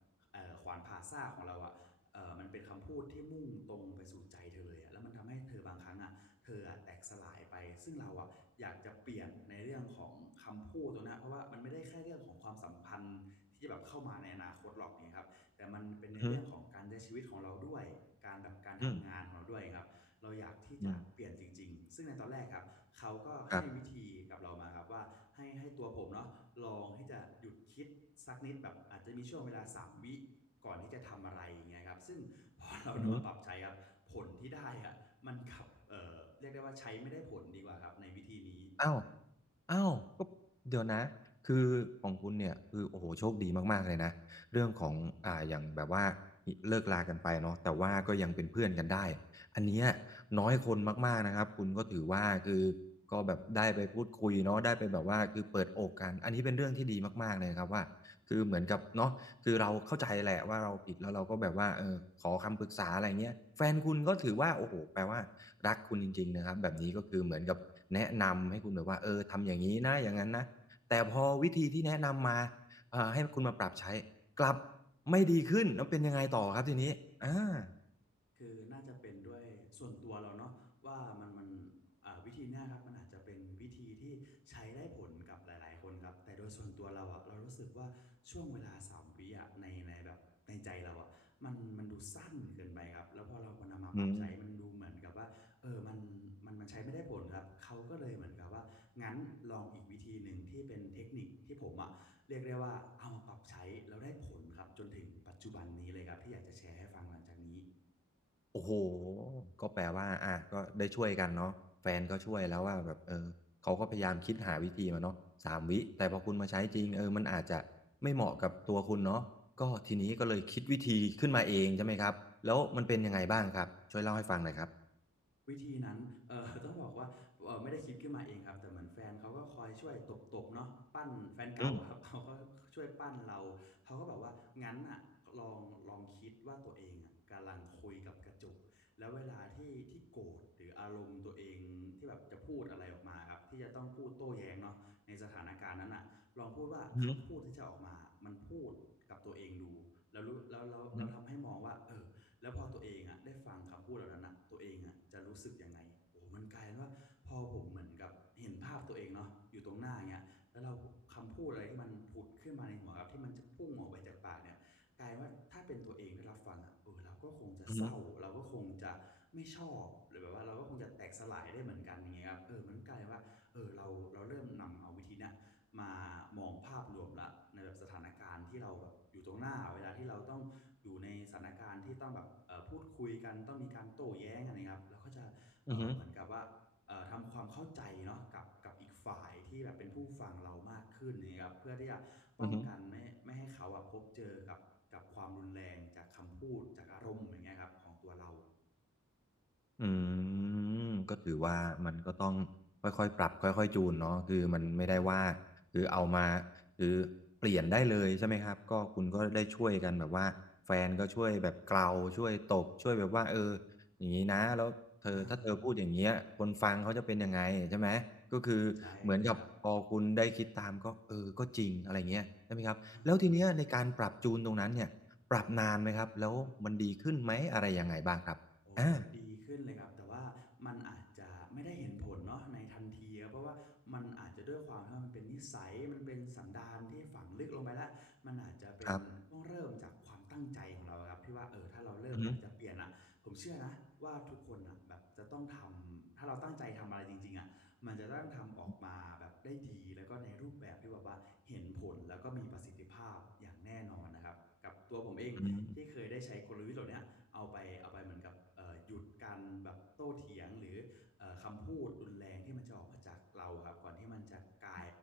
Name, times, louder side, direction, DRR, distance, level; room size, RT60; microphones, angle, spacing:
voice 1, 0.3-27.9 28.2-30.2 30.6-38.7 78.4-81.7 82.0-90.1 90.5-107.6 125.5-135.0 135.2-148.7 149.1-149.9 150.1-158.1 158.4-186.5 186.9-194.6 194.9-198.4 215.1-215.6 218.8-219.5 222.9-223.2 228.7-254.3 254.6-264.9, left 1 dB, 50° left, 3 dB, 4.1 m, -49 dB
voice 2, 39.7-40.0 40.6-41.1 41.4-46.1 46.5-52.7 53.1-67.6 67.9-70.5 70.9-74.0 74.4-74.6 75.1-77.7 93.9-94.3 108.5-111.5 111.8-113.3 113.6-115.1 115.4-117.6 118.0-119.3 119.6-122.1 122.4-124.7 131.6-131.8 147.0-147.2 150.9-151.1 167.7-167.9 185.7-186.0 192.4-192.7 199.8-202.5 202.8-205.4 205.7-206.4 206.8-207.1 207.4-210.3 210.7-213.6 214.0-214.7 215.0-218.0 218.3-219.4 219.6-224.9 225.3-228.4 228.8-229.0 238.8-239.0 242.1-242.4 255.4-255.7, left 1 dB, 15° left, 11 dB, 1.1 m, -35 dB
26.0 x 19.5 x 9.8 m, 0.70 s
head